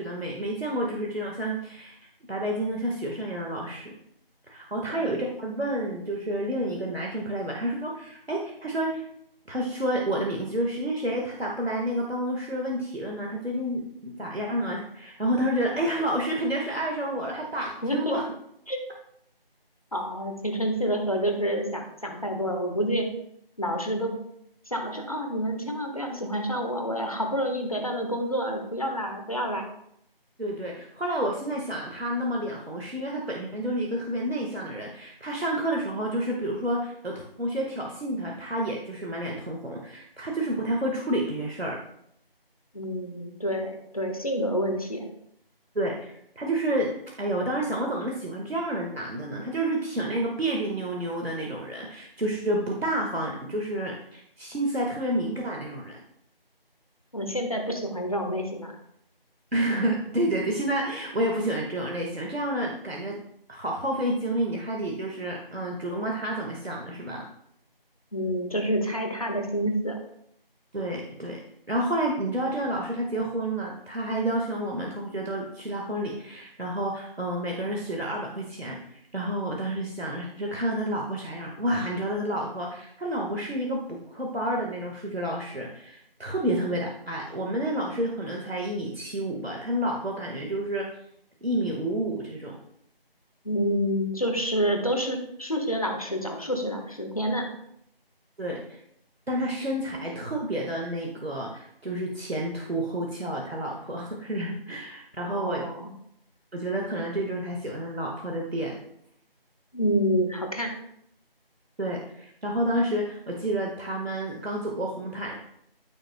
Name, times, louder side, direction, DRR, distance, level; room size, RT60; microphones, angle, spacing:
voice 1, 0.0-1.9 2.3-3.9 4.5-9.0 9.5-18.2 30.4-41.8 45.8-46.9 47.2-56.0 59.5-63.2 63.5-67.2 70.7-71.4 71.7-90.9 91.4-92.6 98.4-98.8 99.3-105.7 106.5-108.8 111.8-115.4, right 1 dB, 85° right, -1 dB, 1.7 m, -29 dB
voice 2, 19.9-23.1 23.6-24.1 24.7-29.7 42.7-45.1 57.1-58.7 68.1-70.0 93.4-97.5 105.2-105.9 109.7-110.7, equal, 35° left, 3 dB, 1.4 m, -28 dB
14.0 x 5.7 x 2.3 m, 0.74 s
figure-of-eight pair, 175°, 30 cm